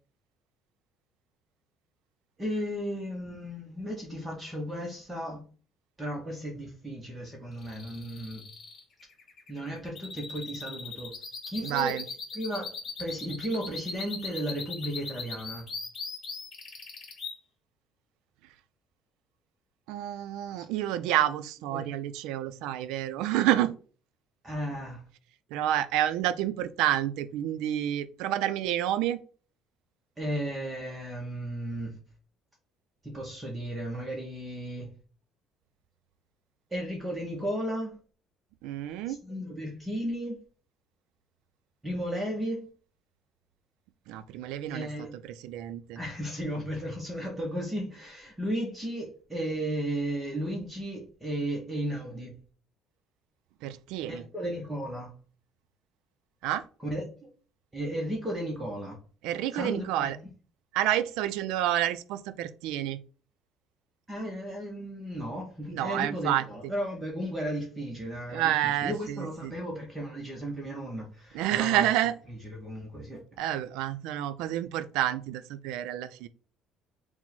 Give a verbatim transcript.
E mm, invece ti faccio questa, però questa è difficile secondo me, non, non è per tutti e poi ti saluto. Chi fu Vai. il, prima presi- il primo presidente della Repubblica Italiana? Mm, io odiavo storia al liceo, lo sai, vero? Eh, Però è, è un dato importante, quindi prova a darmi dei nomi. ehm, ti posso dire, magari Enrico De Nicola, Mm, Sandro Pertini, Primo Levi. No, Primo Levi non è stato eh, presidente. sì, vabbè, te l'ho suonato così. Luigi e Luigi e, e Einaudi. Pertini. Enrico De Nicola. Ah? Come detto? E- Enrico De Nicola. Enrico De Sandro Nicola. Pertini. Ah no, io ti stavo dicendo la risposta Pertini. Eh, ehm, no, No, eh, Enrico De Nicola, infatti. però vabbè, comunque era difficile, era difficile. Eh, Io questo sì, lo sì. sapevo perché me lo dice sempre mia nonna, però era difficile comunque, sì. Eh, ma sono cose importanti da sapere alla fine.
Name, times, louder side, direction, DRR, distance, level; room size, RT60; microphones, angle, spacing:
voice 1, 2.4-5.4 6.0-8.4 9.5-11.1 11.5-12.0 12.3-12.7 13.0-15.7 20.5-20.6 21.7-22.0 24.4-25.0 30.2-32.0 33.0-34.9 36.7-38.0 39.1-40.4 41.8-42.7 44.7-45.1 46.0-52.4 54.0-55.1 56.9-57.0 57.7-59.0 59.5-60.1 64.1-71.9 72.3-73.2, equal, 10° right, -1 dB, 0.7 m, -34 dB
sound 1, 7.6-17.3, left 4 dB, 40° left, 1.0 m, -39 dB
voice 2, 11.6-12.0 19.9-23.7 25.5-29.2 38.6-39.2 44.1-44.9 45.4-46.0 53.6-54.2 56.4-56.6 59.2-60.2 60.7-63.0 65.7-66.4 68.3-69.5 71.3-72.1 73.4-76.3, right 12 dB, 90° right, 13 dB, 0.3 m, -29 dB
4.5 x 2.0 x 4.1 m, 0.40 s
cardioid pair, 170°, 0 cm